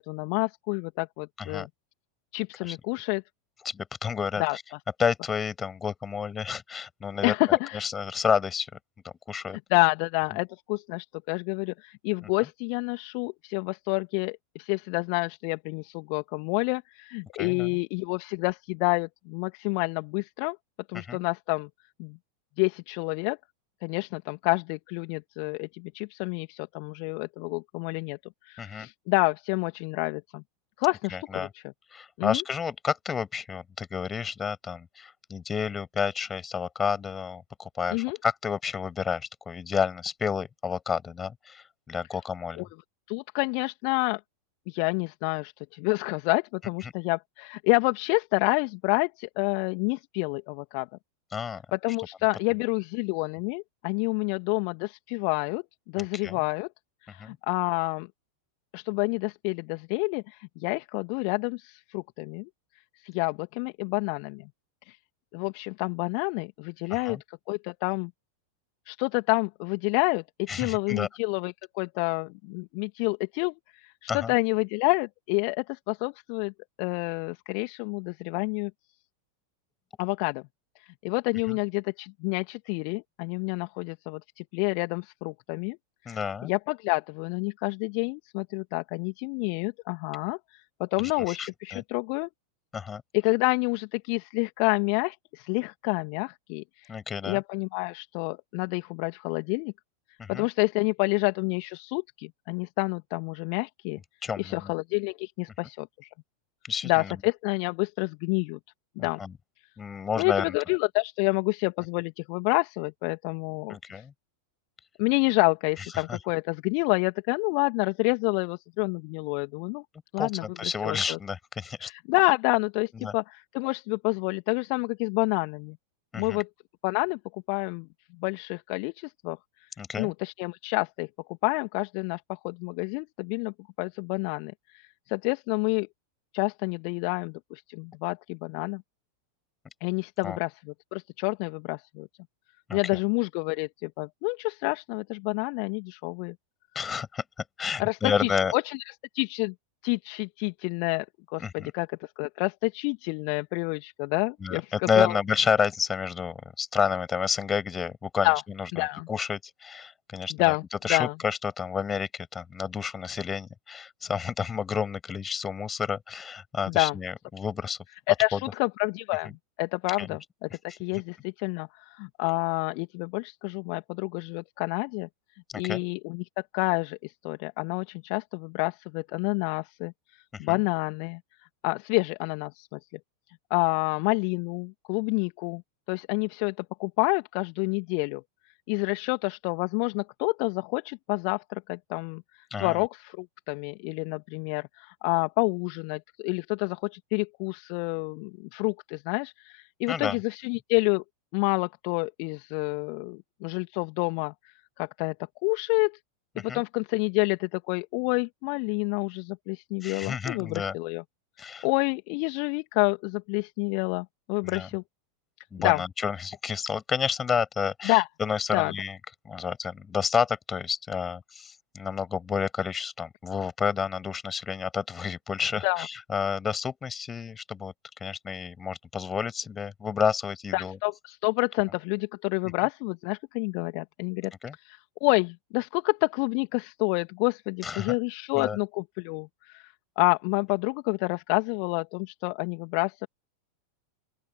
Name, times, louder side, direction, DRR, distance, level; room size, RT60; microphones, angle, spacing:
voice 1, 0.0-1.7 2.3-3.2 4.4-4.6 7.2-7.9 9.7-20.6 20.9-21.7 22.0-22.2 22.6-23.4 23.8-28.2 28.5-30.4 30.8-31.5 32.2-32.4 37.9-38.2 42.6-42.7 43.1-44.2 44.7-50.9 51.7-55.6 55.9-56.7 57.1-58.1 58.7-62.5 63.0-64.5 64.9-65.0 65.3-67.2 67.5-68.1 68.9-70.2 70.5-73.5 73.8-76.5 76.8-78.7 80.0-80.4 81.0-85.8 86.1-90.4 90.8-92.3 93.1-96.9 97.3-99.7 100.3-104.0 104.4-105.9 106.8-108.6 109.0-109.2 110.2-113.8 115.0-119.8 120.1-121.2 121.8-125.8 126.2-126.5 126.8-127.2 127.5-127.9 128.2-129.4 130.0-131.1 131.4-134.5 135.1-135.9 136.3-138.8 139.8-142.1 142.7-146.3 147.8-148.8 149.1-149.5 149.8-151.9 152.2-154.7 155.0-155.2 158.2-158.4 158.7-159.1 160.4-160.6 160.9-161.1 166.7-167.0 168.1-170.5 170.8-175.1 175.5-176.2 176.5-179.9 180.4-181.2 181.6-182.8 183.5-185.6 185.9-188.2 188.7-192.2 192.6-201.0 201.3-204.3 204.8-205.1 205.4-205.9 206.4-211.0 211.6-214.8 215.6-215.8 217.8-218.1 218.5-218.7 225.6-225.9 230.5-234.3 235.0-243.1, left 40 dB or more, 45° left, 2.7 m, -28 dB
voice 2, 3.6-4.6 5.0-8.7 9.0-9.6 12.4-12.5 17.3-17.8 20.9-21.2 28.6-28.9 31.1-31.5 31.9-42.7 46.8-46.9 51.3-51.6 56.0-56.4 57.2-57.4 66.9-67.2 70.5-71.1 74.1-74.3 81.5-81.6 86.0-86.5 91.0-91.8 92.7-93.0 96.9-97.4 100.2-100.5 104.2-104.7 106.7-107.2 109.0-109.3 109.8-110.6 113.7-114.1 115.9-116.2 120.2-121.9 122.9-123.1 126.1-126.4 129.8-130.1 140.2-140.4 142.7-142.8 146.7-147.2 147.6-148.5 151.4-151.7 154.4-167.8 168.3-168.4 170.0-170.2 175.5-175.8 180.3-180.6 192.5-192.9 199.9-200.2 206.3-206.6 209.8-210.8 211.4-211.7 214.4-214.7 215.5-219.0 219.2-227.7 228.0-230.8 234.4-234.5 237.6-237.9 238.3-238.6, left 6 dB, 20° left, 6.6 m, -30 dB
open air
figure-of-eight pair, 90°, 0 cm